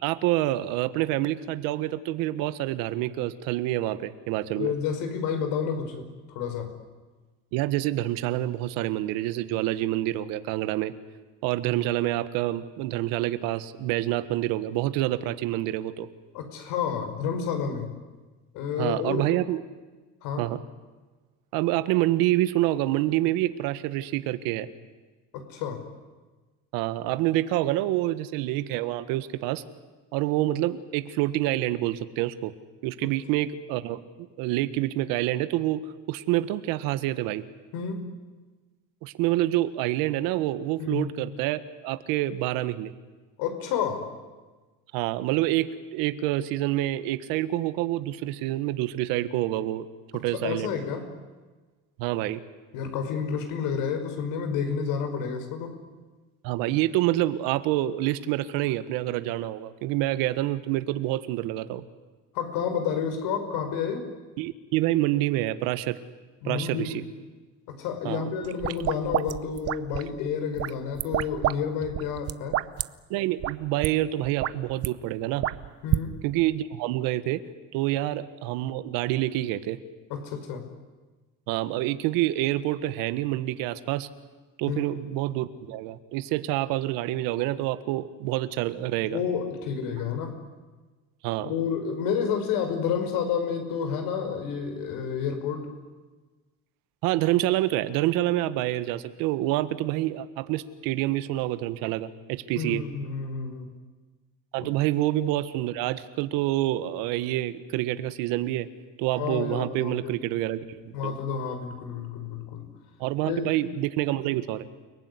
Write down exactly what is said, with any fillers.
आप अ, अपने फैमिली के साथ जाओगे तब तो फिर बहुत सारे धार्मिक स्थल भी है वहाँ पे हिमाचल में। जैसे कि भाई बताओ ना कुछ थोड़ा सा। यार जैसे धर्मशाला में बहुत सारे मंदिर है, जैसे ज्वाला जी मंदिर हो गया कांगड़ा में। और धर्मशाला में आपका, धर्मशाला के पास बैजनाथ मंदिर हो गया, बहुत ही ज़्यादा प्राचीन मंदिर है वो तो। अच्छा, धर्मशाला में अ, हाँ और और भाई आप, हाँ हाँ, हाँ। अब आपने मंडी भी सुना होगा, मंडी में भी एक पराशर ऋषि करके है। अच्छा। हाँ हाँ, आपने देखा होगा ना, वो जैसे लेक है वहाँ पे उसके पास। और वो मतलब एक फ्लोटिंग आइलैंड बोल सकते हैं उसको, कि उसके बीच में एक लेक के बीच में एक आइलैंड है, तो वो उसमें बताऊँ क्या खासियत है भाई। हम्म उसमें मतलब जो आइलैंड है ना, वो वो हम्म। फ्लोट करता है आपके बारह महीने। अच्छा। हाँ मतलब एक एक सीजन में एक साइड को होगा वो, दूसरे सीजन में दूसरी साइड को होगा वो, छोटा अच्छा सा ऐसा आइलैंड। है क्या? हाँ भाई। यार काफी इंटरेस्टिंग लग रहा है, तो सुनने में देखने जाना पड़ेगा इसको तो। हाँ भाई, ये तो मतलब आप लिस्ट में रखना ही है अपने, अगर जाना होगा, क्योंकि मैं गया था ना तो मेरे को तो बहुत सुंदर लगा था वो। हाँ, कहाँ बता रहे हो इसको आप, कहाँ पे है? ये ये भाई मंडी में है, पराशर, पराशर मंडी। ऋषि। अच्छा, यहाँ पे हाँ। अगर मेरे को जाना होगा तो बाई एयर अगर जाना है तो नियर बाय क्या है? नहीं नहीं, बाय एयर तो भाई आपको बहुत दूर पड़ेगा ना। हम्म। क्योंकि जब हम गए थे तो यार हम गाड़ी लेके ही गए थे। अच्छा अच्छा। हाँ अब ये- क्योंकि एयरपोर्ट है नहीं मंडी के आसपास, तो फिर हम्म। बहुत दूर पड़ जाएगा। तो इससे अच्छा आप अगर गाड़ी में जाओगे ना तो आपको बहुत अच्छा रहेगा। वो ठीक रहेगा है ना? हाँ और मेरे हिसाब से यहाँ पे धर्मशाला में तो है ना ये एयरपोर्ट? हाँ, धर्मशाला में तो है, धर्मशाला में आप बाय एयर जा सकते हो। वहाँ पे तो भाई आपने स्टेडियम भी सुना होगा धर्मशाला का, एच पी सी ए। हम्म हम्म हम्म, हम्म। हाँ तो भाई वो भी बहुत सुंदर है आजकल तो। अ, ये क्रिकेट का सीजन भी है, तो आप हाँ यार वहाँ पे वहाँ मतलब पे, क्रिकेट वगैरह भी देख सकते वहाँ हो। पे तो हाँ, बिल्कुल बिल्कुल बिल्कुल। और वहाँ पे भाई देखने का मजा ही कुछ और है।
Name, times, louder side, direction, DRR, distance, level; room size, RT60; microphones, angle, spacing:
voice 1, 0.0-4.7 7.5-10.9 11.4-16.1 18.8-19.6 20.4-20.6 21.5-24.7 26.7-29.6 30.1-32.5 32.8-35.8 36.1-37.4 39.0-42.9 44.9-49.9 50.1-50.7 52.0-52.4 56.4-61.8 64.4-66.0 66.4-67.0 68.0-68.3 73.1-75.4 76.2-77.4 77.7-79.8 81.5-84.1 84.6-89.2 91.2-91.5 97.0-102.8 104.5-108.7 109.0-110.6 110.8-111.2 113.0-114.7, right 15 dB, 80° right, 12 dB, 1.7 m, -27 dB
voice 2, 4.5-6.8 16.3-17.9 18.5-19.4 20.2-20.5 25.3-25.9 33.0-33.1 37.7-38.0 40.8-41.1 43.4-44.1 50.1-51.1 52.7-55.8 62.3-64.1 66.4-67.0 67.7-72.6 75.8-76.1 80.1-80.6 84.7-85.0 89.1-90.3 91.4-95.7 102.6-103.7 104.6-104.7 109.2-110.1 110.9-112.7 113.2-113.5, left 7 dB, 75° left, 7 dB, 5.4 m, -30 dB
sound 1, 68.4-70.1 70.6-71.6 71.8-72.8 73.4-73.5 73.8-73.9 74.2-74.9 75.4-76.0, right 14 dB, 45° right, 0.8 m, -28 dB
30.0 x 19.5 x 9.8 m, 1.3 s
cardioid pair, 150°, 34 cm